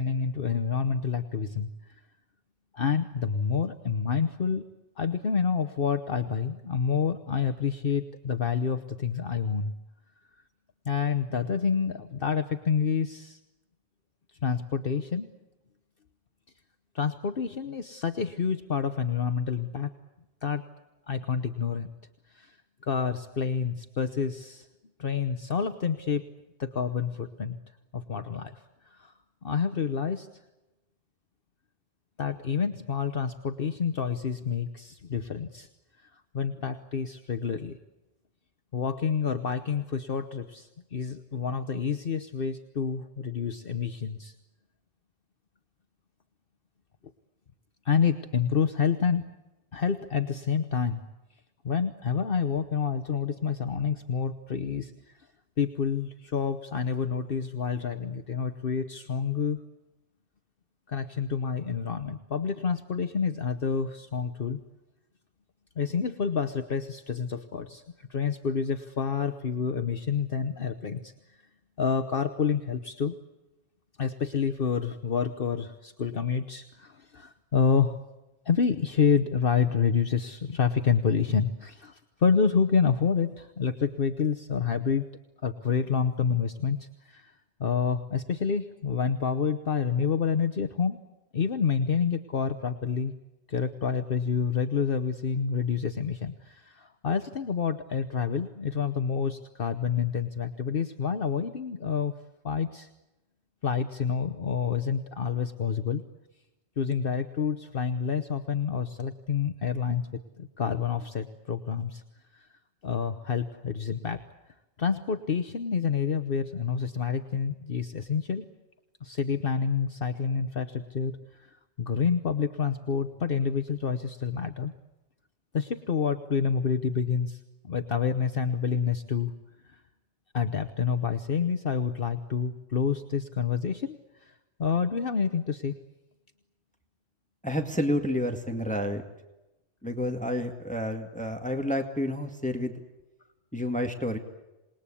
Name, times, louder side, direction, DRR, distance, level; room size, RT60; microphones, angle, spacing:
voice 1, 0.0-1.9 2.7-4.6 5.0-9.7 10.8-13.4 14.4-15.3 16.9-19.9 20.4-20.6 21.1-21.9 22.3-22.6 22.8-24.7 25.0-26.3 26.6-27.6 27.9-29.1 29.4-30.3 32.2-35.7 36.1-37.8 38.7-44.3 47.8-49.2 49.7-51.0 51.6-55.2 55.6-59.6 60.9-64.6 65.8-71.1 71.8-73.2 74.0-78.0 78.4-85.0 85.4-87.3 87.6-91.0 91.3-93.1 93.5-102.1 102.4-102.9 103.6-106.0 106.8-112.0 112.3-112.5 112.8-114.2 114.8-118.4 119.0-124.7 125.5-129.3 129.7-129.8 130.3-134.3 134.6-135.8, left 6 dB, 55° left, 8 dB, 1.2 m, -28 dB
voice 2, 137.4-139.0 139.8-142.7 143.5-144.2, left 1 dB, 5° left, 5 dB, 2.0 m, -29 dB
27.5 x 20.5 x 8.5 m, 1.0 s
omnidirectional pair, 1.1 m